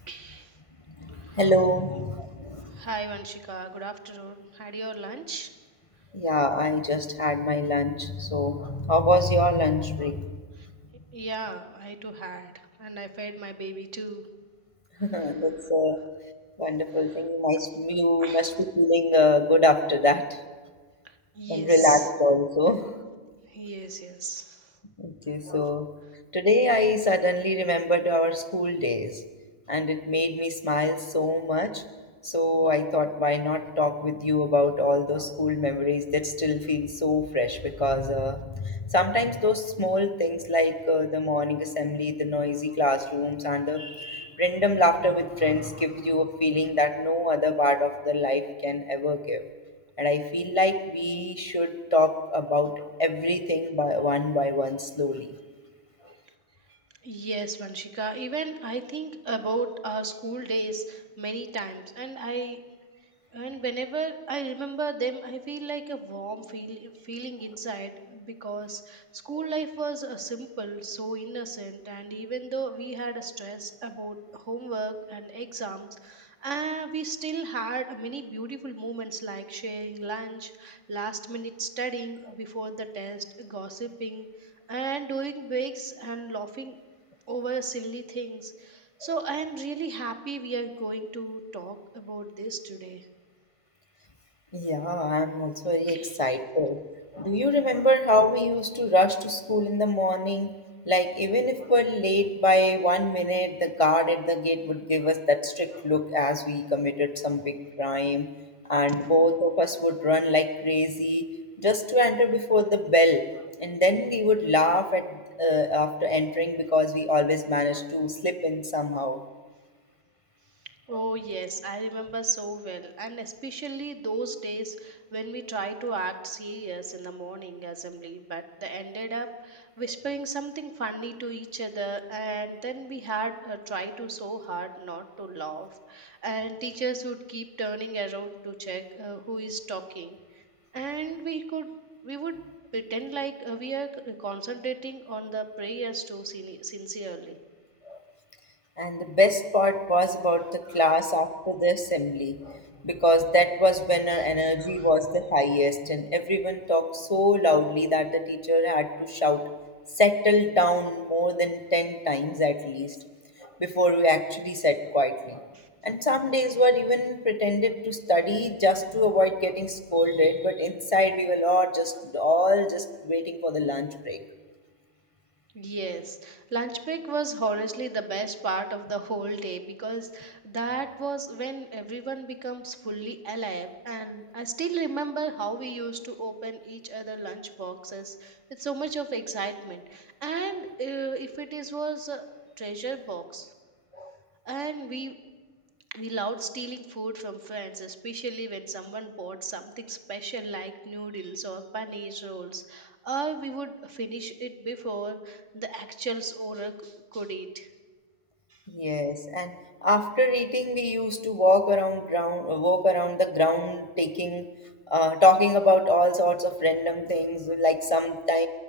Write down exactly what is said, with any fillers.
Hello. Hi Vanshika, good afternoon. Had your lunch? Yeah, I just had my lunch. So, how was your lunch break? Yeah, I too had, and I fed my baby too. That's a wonderful thing. You must, you must be feeling uh, good after that and Yes, relaxed also. yes, yes. Okay, so today I suddenly remembered our school days and it made me smile so much. So I thought, why not talk with you about all those school memories that still feel so fresh? Because uh, sometimes those small things like uh, the morning assembly, the noisy classrooms, and the random laughter with friends gives you a feeling that no other part of the life can ever give. And I feel like we should talk about everything by one by one slowly. Yes, Vanshika. Even I think about our school days many times, and I and whenever I remember them, I feel like a warm feel, feeling inside because school life was uh, simple, so innocent, and even though we had a stress about homework and exams, uh, we still had uh, many beautiful moments like sharing lunch, last minute studying before the test, gossiping, and during breaks and laughing over silly things. So I am really happy we are going to talk about this today. Yeah, I'm also very excited. Do you remember how we used to rush to school in the morning? Like, even if we're late by one minute, the guard at the gate would give us that strict look as we committed some big crime, and both of us would run like crazy just to enter before the bell. And then we would laugh at uh, after entering because we always managed to slip in somehow. Oh, yes, I remember so well, and especially those days when we tried to act serious in the morning assembly, but they ended up whispering something funny to each other, and then we had uh, tried to so hard not to laugh, and teachers would keep turning around to check uh, who is talking, and we could we would pretend like uh, we are c- concentrating on the prayers too sin- sincerely. And the best part was about the class after the assembly, because that was when our energy was the highest, and everyone talked so loudly that the teacher had to shout, "Settle down," more than ten times at least, before we actually sat quietly. And some days were even pretended to study just to avoid getting scolded, but inside we were all just all just waiting for the lunch break. Yes, lunch break was honestly the best part of the whole day because that was when everyone becomes fully alive. And I still remember how we used to open each other lunch boxes with so much of excitement. And uh, if it is was a treasure box, and we we loved stealing food from friends, especially when someone bought something special like noodles or paneer rolls, or we would finish it before the actual owner c- could eat. Yes, and after eating, we used to walk around ground, uh, walk around the ground, taking, uh, talking about all sorts of random things. Like sometimes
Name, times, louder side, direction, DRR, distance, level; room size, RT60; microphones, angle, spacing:
voice 1, 0.1-0.5 1.2-1.4 2.7-5.5 11.1-14.2 15.0-15.4 18.2-18.5 21.1-22.1 23.5-24.7 57.0-62.6 63.3-86.8 87.3-93.1 95.9-96.2 109.0-109.1 120.9-140.2 140.7-141.7 142.0-142.4 142.7-147.4 150.7-150.9 154.2-154.9 165.6-165.7 175.5-192.2 192.6-193.5 194.5-195.1 195.9-207.7, right 3 dB, 75° right, 10 dB, 2.0 m, -34 dB
voice 2, 1.0-2.8 6.1-10.3 15.0-16.0 16.6-20.4 21.5-22.9 25.0-25.9 26.3-29.2 29.7-31.8 32.2-49.4 50.0-55.3 94.5-96.8 97.1-100.5 100.8-108.3 108.7-111.3 111.6-119.2 147.9-148.0 148.8-159.4 160.0-162.9 163.4-165.4 165.8-174.2 194.0-194.1 208.7-209.5 209.8-214.4 214.9-218.5, left 1 dB, 25° left, 10 dB, 1.4 m, -24 dB
28.0 x 22.0 x 7.3 m, 1.5 s
omnidirectional pair, 1.3 m